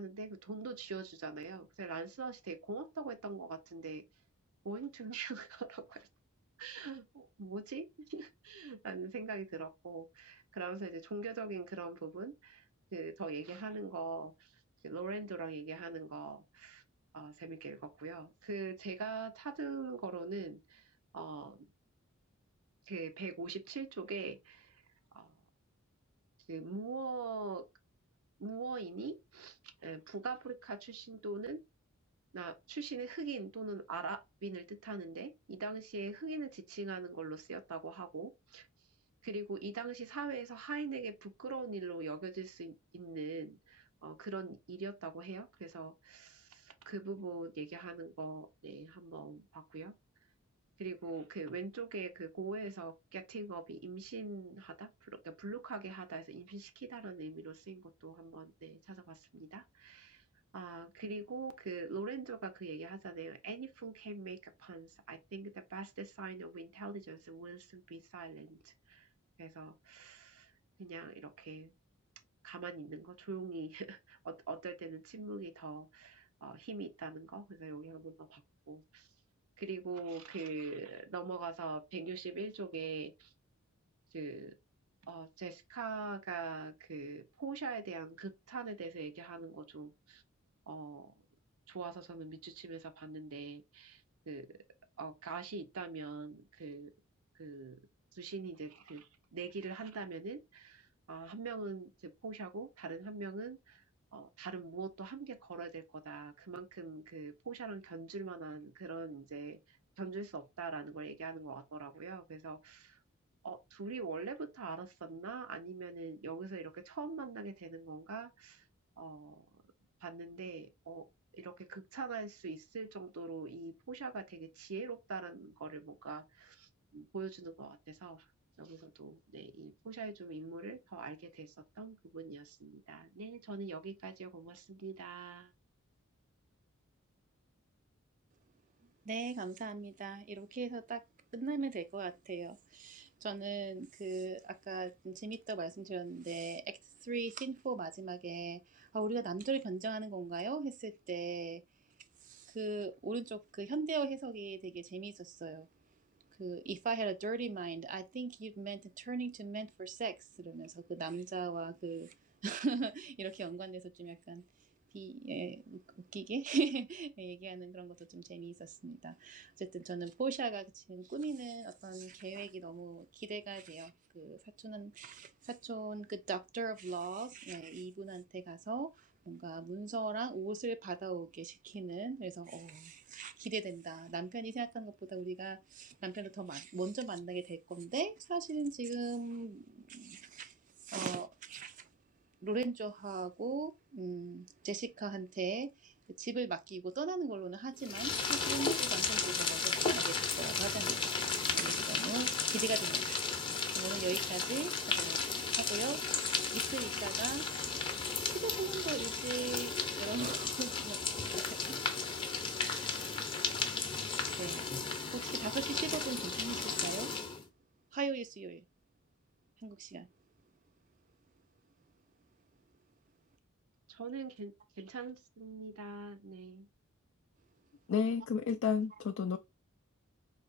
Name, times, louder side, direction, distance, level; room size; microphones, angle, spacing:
voice 1, 0.0-4.0 4.6-6.1 6.6-12.6 12.9-14.5 14.8-16.8 17.1-21.7 22.9-24.8 25.1-25.3 26.5-27.7 28.4-31.6 32.3-38.7 39.2-50.0 50.8-60.2 60.5-69.1 69.4-70.5 70.8-71.7 72.4-79.1 79.6-83.3 84.1-84.6 85.0-90.2 90.7-91.2 91.7-94.6 95.0-96.9 97.4-97.8 98.1-103.8 104.1-109.6 110.0-113.0 113.4-118.6 119.0-119.6 120.0-121.1 121.3-128.2 128.6-135.5 223.9-226.7, right 4 dB, 85° right, 0.7 m, -43 dB
voice 2, 139.1-141.0 141.3-151.6 152.3-155.7 156.4-162.1 162.4-164.4 164.9-178.9 179.3-190.5 190.8-191.9 192.4-203.2 203.7-205.2 205.6-206.0 206.5-207.5 208.2-211.0 211.4-211.8 212.6-213.1 214.4-214.7 215.1-217.1 217.9-218.6 219.6-220.1, right 4 dB, 35° right, 0.4 m, -39 dB
sound 1, 197.8-217.4, left 4 dB, 25° left, 0.6 m, -35 dB
voice 3, 227.9-229.4, left 6 dB, 65° left, 0.3 m, -31 dB
4.1 x 2.8 x 2.4 m
head